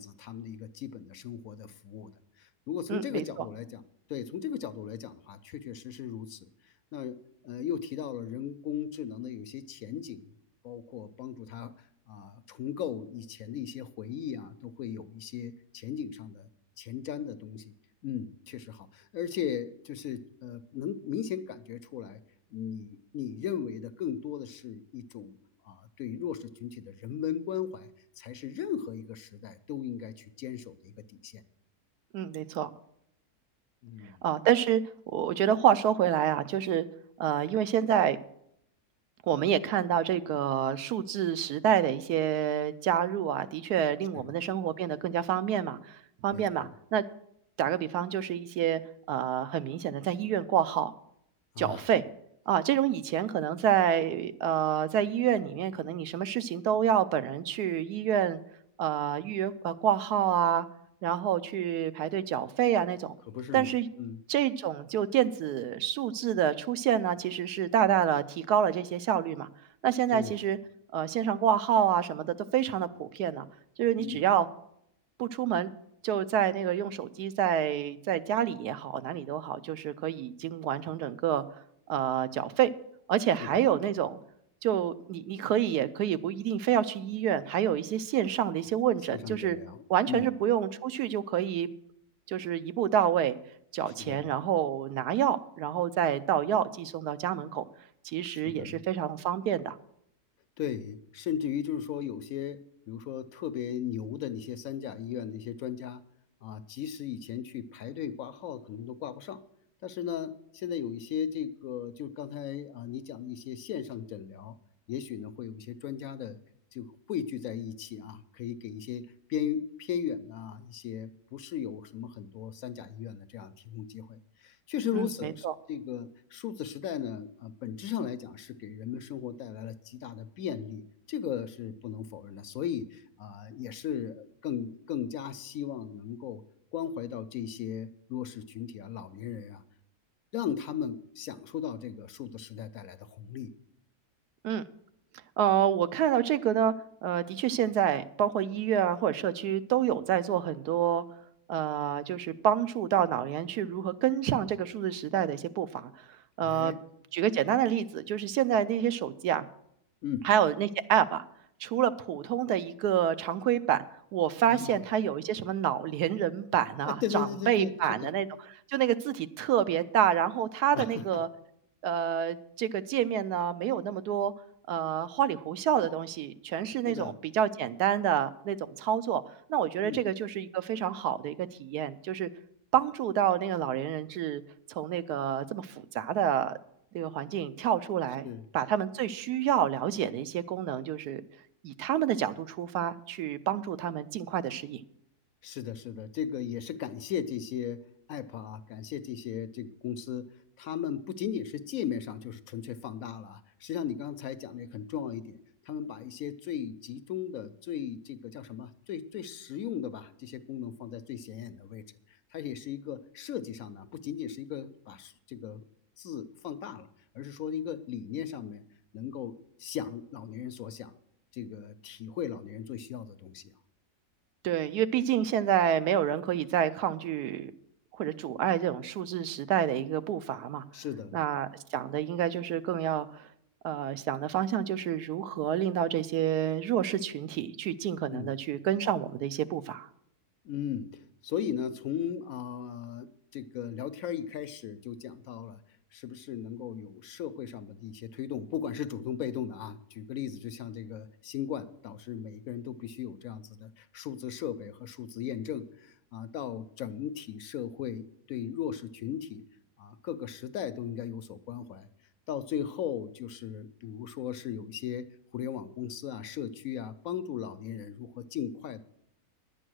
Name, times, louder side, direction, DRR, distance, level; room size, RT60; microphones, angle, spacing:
voice 1, 0.0-2.1 2.4-3.8 4.1-6.5 6.9-7.2 7.4-10.3 10.6-11.7 12.1-16.5 16.8-17.7 18.0-22.2 22.5-25.4 25.6-27.9 28.2-30.9 31.2-31.4 33.8-34.2 44.1-44.3 46.3-46.7 51.6-51.8 63.3-63.7 64.0-64.2 70.1-70.3 74.0-74.2 83.4-83.6 89.1-90.3 94.0-94.2 98.3-98.8 100.6-102.6 102.9-106.0 106.4-109.4 109.8-114.6 114.9-116.4 116.7-136.4 136.7-139.6 140.3-143.5 156.4-156.8 160.0-160.3 164.5-164.7 166.8-168.1 170.7-171.2 176.9-177.1 179.8-180.0 188.2-188.4 195.4-197.8 198.1-200.2 200.6-205.4 205.7-211.8 212.3-215.6 216.0-216.9 217.1-218.6 218.9-219.3 219.6-221.0 221.3-223.4 230.7-231.2 238.1-238.3 240.4-240.9 241.2-243.1 243.3-245.6 245.9-259.4 259.8-261.9 262.3-265.0 265.3-268.8, left 9 dB, 70° left, 12 dB, 1.0 m, -37 dB
voice 2, 2.9-3.2 32.1-32.7 34.2-34.8 35.1-36.9 37.2-38.2 39.3-46.0 46.2-47.0 47.6-48.8 49.1-50.9 51.6-52.0 52.5-58.4 58.8-60.7 61.0-63.1 63.5-63.9 64.3-69.5 69.8-70.6 70.9-73.4 73.8-74.5 75.2-75.7 76.0-81.4 81.9-82.7 83.1-84.2 84.6-89.6 89.9-91.7 92.3-93.3 93.7-97.7 98.0-99.8 124.9-125.5 144.4-144.6 145.4-146.7 147.0-151.0 151.5-155.9 156.4-156.7 157.1-159.4 160.2-161.2 161.6-163.8 164.1-168.3 168.7-171.3 171.8-174.3 174.7-179.2 179.5-182.3 182.7-184.4 184.7-186.6 186.9-188.3 188.5-191.2 191.6-194.8 224.4-227.5 227.9-230.6 231.1-233.3 233.6-239.9, right 10 dB, 85° right, 13 dB, 1.2 m, -28 dB
11.0 x 8.8 x 6.2 m, 0.74 s
omnidirectional pair, 1.6 m